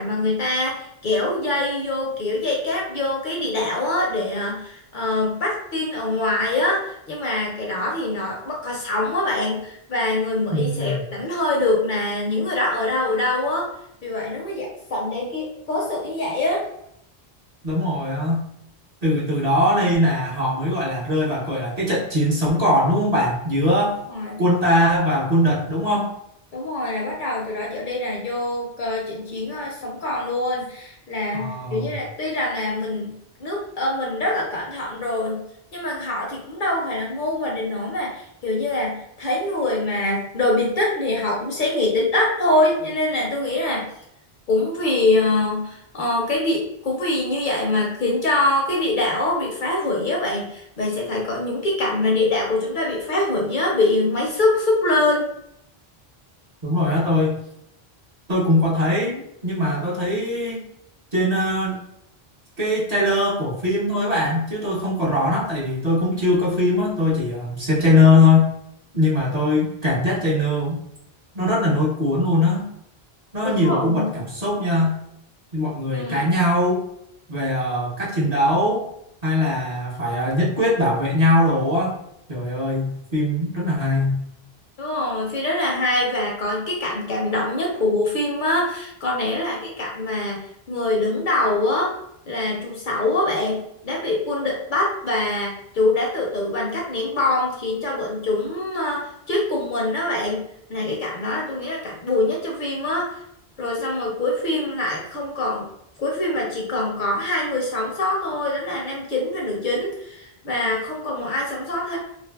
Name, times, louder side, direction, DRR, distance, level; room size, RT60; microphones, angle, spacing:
voice 1, 0.0-13.7 14.0-16.7 24.1-24.4 26.5-33.1 33.4-35.5 35.7-43.9 44.5-55.3 73.4-74.2 75.9-76.2 84.8-91.9 92.3-103.2 103.6-105.7 106.0-112.0, left 2 dB, 60° left, -1 dB, 0.6 m, -24 dB
voice 2, 10.5-10.9 17.6-18.5 19.0-24.0 24.4-26.1 31.3-31.9 56.6-57.4 58.3-60.7 61.1-61.8 62.6-68.5 68.9-70.8 71.3-72.7 73.3-75.0 75.5-76.8 77.3-78.9 79.2-82.0 82.3-84.2, left 1 dB, 45° right, -6 dB, 0.7 m, -21 dB
2.5 x 2.4 x 2.2 m, 0.76 s
omnidirectional pair, 1.0 m